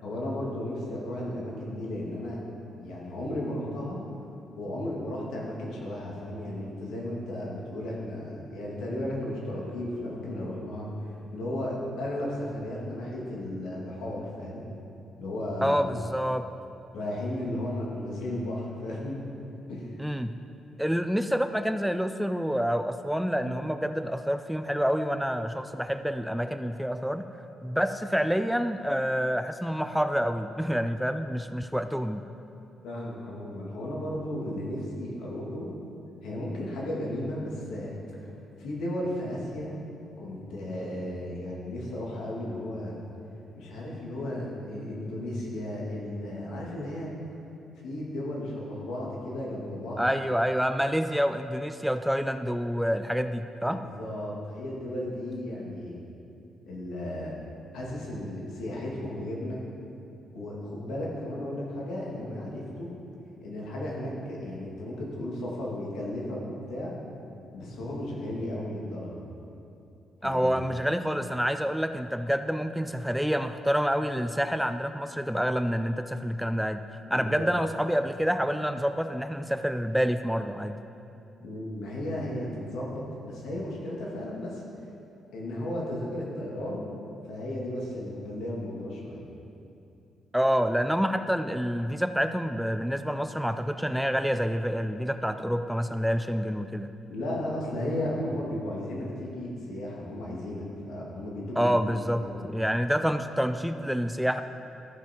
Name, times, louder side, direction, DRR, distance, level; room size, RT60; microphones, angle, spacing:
voice 1, 0.0-2.4 2.7-4.0 4.6-14.6 15.2-15.9 16.9-19.2 19.7-20.0 32.8-35.7 36.2-37.9 38.2-38.3 38.6-39.7 40.2-43.0 43.5-47.1 47.8-50.1 53.7-56.0 56.7-57.4 57.7-59.6 60.3-62.9 63.4-66.9 67.5-69.2 70.2-70.6 77.1-77.5 81.4-84.6 85.3-86.9 87.3-89.2 97.1-101.9 102.2-102.3, left 1 dB, 85° left, -4 dB, 2.1 m, -34 dB
voice 2, 15.6-16.5 20.0-20.3 20.8-27.2 27.6-32.2 50.0-53.8 70.2-76.8 77.1-80.8 90.3-96.9 101.6-104.4, equal, ahead, 9 dB, 0.3 m, -27 dB
14.0 x 5.7 x 4.4 m, 2.7 s
cardioid pair, 95°, 0 cm